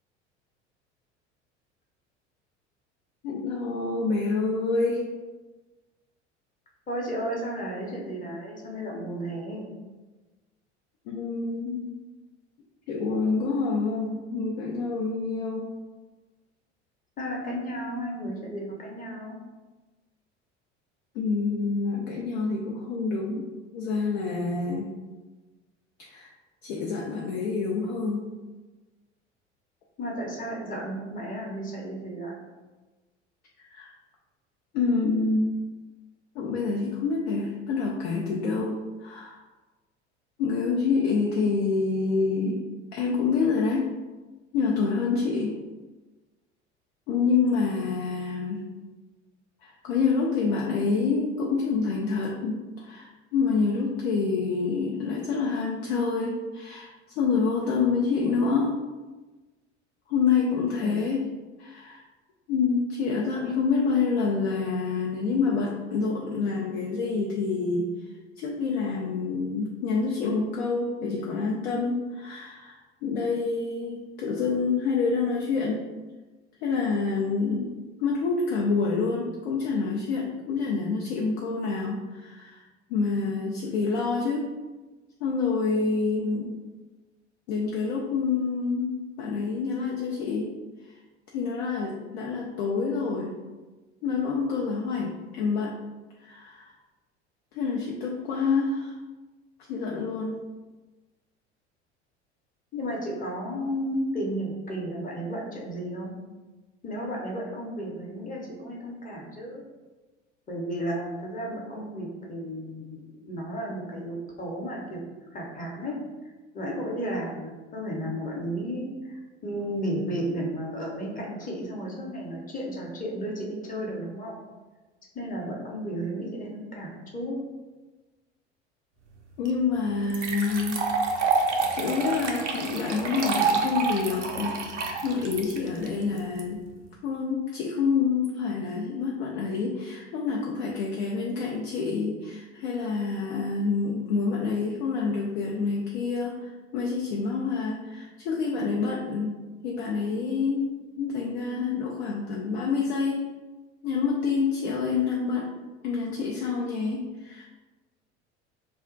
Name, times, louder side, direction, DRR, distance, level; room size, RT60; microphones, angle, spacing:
voice 1, 3.2-5.0 11.1-11.8 12.9-15.7 21.1-23.5 23.7-24.9 26.0-26.3 26.6-28.2 33.7-33.9 34.7-35.5 36.3-39.4 40.4-42.6 42.9-43.9 44.5-45.6 47.1-48.6 49.6-56.9 57.2-58.7 60.1-61.3 61.6-62.0 62.5-67.9 68.4-75.9 76.6-77.7 78.0-82.6 82.9-84.5 85.2-86.5 87.5-90.5 91.3-93.3 94.0-95.7 96.2-96.7 97.5-98.9 99.7-100.4 129.4-130.8 131.7-136.6 137.0-149.4 149.6-153.2 153.8-155.5 155.8-157.5, left 4 dB, 65° left, -3 dB, 0.5 m, -27 dB
voice 2, 6.9-9.7 17.2-19.4 30.0-32.5 60.8-61.0 102.7-106.1 106.8-109.6 110.5-115.0 115.3-116.0 116.5-124.4 125.1-127.4, equal, 25° left, -2 dB, 0.8 m, -33 dB
sound 1, 129.5-129.6 130.1-136.4, right 4 dB, 85° right, 0.5 m, -28 dB
2.3 x 2.0 x 3.8 m, 1.2 s
figure-of-eight pair, 70°, 35 cm